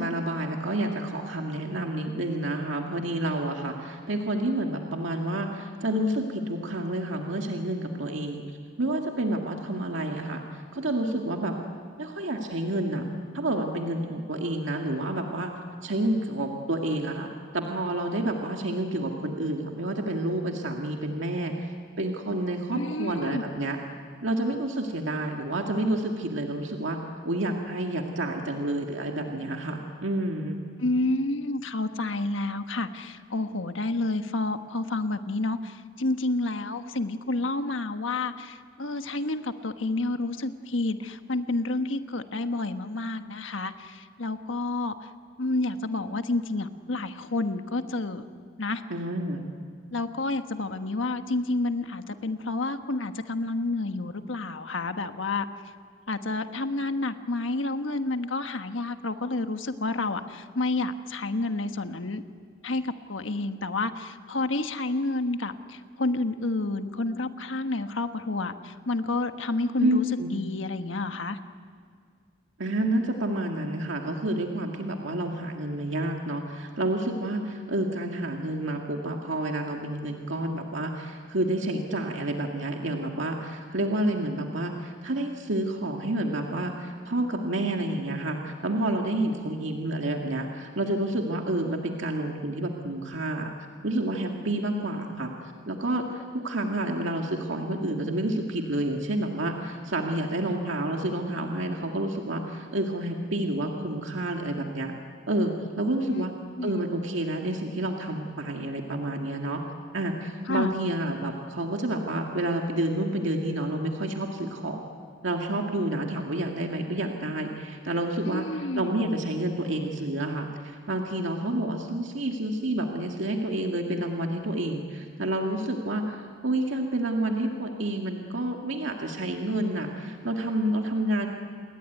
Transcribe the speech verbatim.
มาระบายแล้วก็อยากจะขอคำแนะนำนิดหนึ่งนะคะพอดีเราอะค่ะเป็นคนที่เหมือนแบบประมาณว่าจะรู้สึกผิดทุกครั้งเลยค่ะเมื่อใช้เงินกับตัวเองไม่ว่าจะเป็นแบบว่าทำอะไรอะค่ะก็จะรู้สึกว่าแบบไม่ค่อยอยากใช้เงินน่ะถ้าเผื่อมันเป็นเงินของตัวเองนะหรือว่าแบบว่าใช้เงินเกี่ยวกับตัวเองอะค่ะแต่พอเราได้แบบว่าใช้เงินเกี่ยวกับคนอื่นอะไม่ว่าจะเป็นลูกเป็นสามีเป็นแม่เป็นคนในครออืบครัวหรืออะไรแบบมเนี้ยเราจะไม่รู้สึกเสียดายหรือว่าจะไม่รู้สึกผิดเลยเรารู้สึกว่าอุ๊ยอยากให้อยากจ่ายจังเลยหรืออะไรแบบเนี้ยค่ะอืม อืมเข้าใจแล้วค่ะโอ้โฮได้เลยฟอพอฟังแบบนี้เนาะจริงๆแล้วสิ่งที่คุณเล่ามาว่าเออใช้เงินกับตัวเองเนี่ยรู้สึกผิดมันเป็นเรื่องที่เกิดได้บ่อยมากๆนะคะแล้วก็อืมอยากจะบอกว่าจริงๆอะหลายคนก็เจอนะ อาแล้วก็อยากจะบอกแบบนี้ว่าจริงๆมันอาจจะเป็นเพราะว่าคุณอาจจะกำลังเหนื่อยอยู่หรือเปล่าคะแบบว่าอาจจะทำงานหนักไหมแล้วเงินมันก็หายากเราก็เลยรู้สึกว่าเราอะไม่อยากใช้เงินในส่วนนั้นให้กับตัวเองแต่ว่าพอได้ใช้เงินกับคนอื่นๆคนรอบข้างในครอบครัวมันก็ทำให้คุณอืรู้สึกดีมอะไรอย่างเงี้ยเหรอคะอาน่าจะประมาณนั้นค่ะก็คือด้วยความที่แบบว่าเราหาเงินมายากเนาะเรารู้สึกว่าเออการหาเงินมาปุ๊บอะพอเวลาเรามีเงินก้อนแบบว่าคือได้ใช้จ่ายอะไรแบบเนี้ยอย่างแบบว่าเขาเรียกว่าอะไรเหมือนแบบว่าถ้าได้ซื้อของให้เหมือนแบบว่าพ่อกับแม่อะไรอย่างเงี้ยค่ะแล้วพอเราได้เห็นเขายิ้มหรืออะไรแบบเนี้ยเราจะรู้สึกว่าเออมันเป็นการลงทุนที่แบบคุ้มค่ารู้สึกว่าแฮปปีมากกว่าค่ะ แล้วก็ทุกครั้งอะเวลาเราซื้อของให้คนอื่นเราจะไม่รู้สึกผิดเลยอย่างเช่นแบบว่าสามีอยากได้รองเท้าเราซื้อรองเท้าให้แล้วเขาก็รู้สึกว่าเออเขาแฮปปีหรือว่าคุ้มค่าหรืออะไรแบบเนี้ยเออเราก็รู้สึกว่าเออมันโอเคแล้วในสิ่งที่เราทำไปอะไรประมาณเนี้ยเนาะอาบางทีค่ะอะค่ะแบบเขาก็จะแบบว่าเวลาเราไปเดินนู่นไปเดินนี่เนาะเราไม่ค่อยชอบซื้อของเราชอบดูนะถามว่าอยากได้ไหมก็อยากได้แต่เรารู้สึกอืว่าเราไม่อยากจะมใช้เงินตัวเองซื้ออะค่ะบางทีเนาะเขาก็บอกว่าซื้อสิซื้อสิแบบอันเนี้ยซื้อให้ตัวเองเลยเป็นรางวัลให้ตัวเอง แต่เรารู้สึกว่าอุ๊ยการเป็นรางวัลให้ตัวเองมันก็ไม่อยากจะใช้เงินน่ะเราทำเราทำงาน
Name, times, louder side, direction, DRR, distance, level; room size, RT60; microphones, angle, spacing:
voice 1, 0.0-8.4 8.8-11.5 12.0-13.1 13.3-15.5 15.8-17.3 17.5-21.7 22.0-23.8 24.2-27.0 27.2-30.6 48.9-49.5 69.8-70.4 72.6-93.5 93.8-95.3 95.7-104.9 105.3-106.3 106.6-109.6 109.9-114.8 115.2-131.3, right 1 dB, 85° right, 2 dB, 2.1 m, -29 dB
voice 2, 22.7-23.4 30.8-44.9 45.4-48.3 48.6-48.8 49.9-55.5 56.1-62.2 62.6-70.0 70.3-71.4 106.1-106.2 106.6-106.8 110.5-110.7 118.3-118.9, left 2 dB, 90° left, 8 dB, 1.4 m, -29 dB
28.5 x 21.5 x 9.3 m, 2.1 s
head